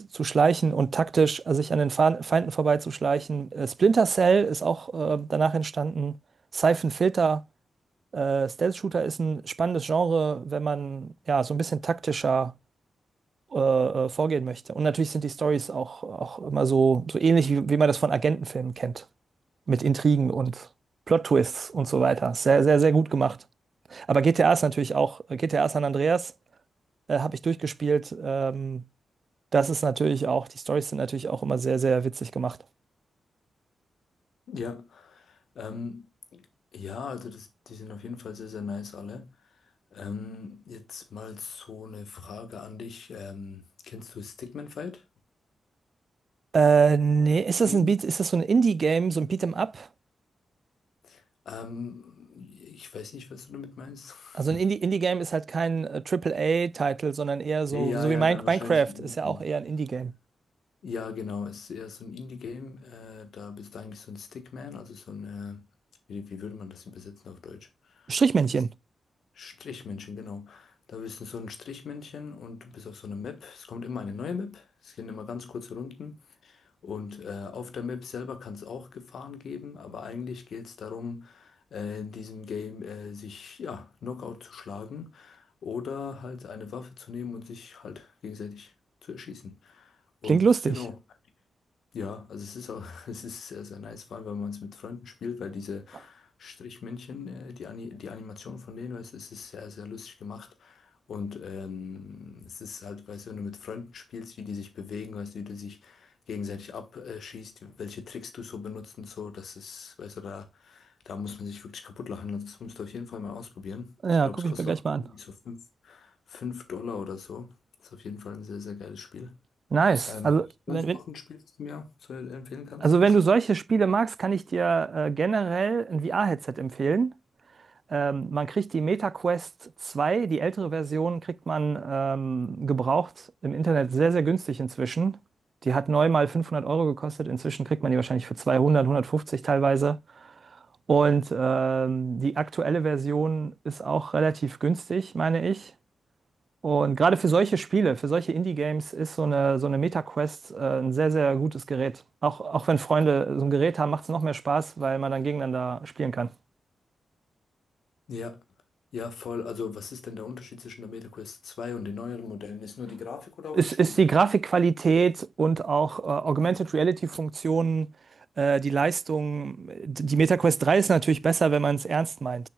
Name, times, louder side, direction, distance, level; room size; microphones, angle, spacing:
voice 1, 0.1-6.2 6.5-7.4 8.1-12.5 13.5-19.0 19.7-20.7 21.1-23.4 23.9-26.3 27.1-28.8 29.5-32.6 46.5-49.9 54.4-60.1 68.1-68.7 90.3-90.8 114.0-115.0 119.7-121.0 122.8-127.1 127.9-129.5 129.8-135.2 135.6-140.3 140.9-145.7 146.6-156.3 163.5-167.9 168.4-172.5, right 5 dB, 55° right, 0.3 m, -25 dB
voice 2, 34.5-36.1 36.3-36.5 36.7-39.6 39.9-45.0 47.6-47.9 51.0-54.7 57.7-59.4 60.8-65.7 66.1-68.2 69.3-88.7 89.0-91.0 91.9-113.9 114.2-117.5 117.8-119.3 120.1-120.3 120.7-123.1 158.1-158.4 158.9-164.1, left 5 dB, 80° left, 1.3 m, -39 dB
7.2 x 5.7 x 2.3 m
cardioid pair, 65°, 0 cm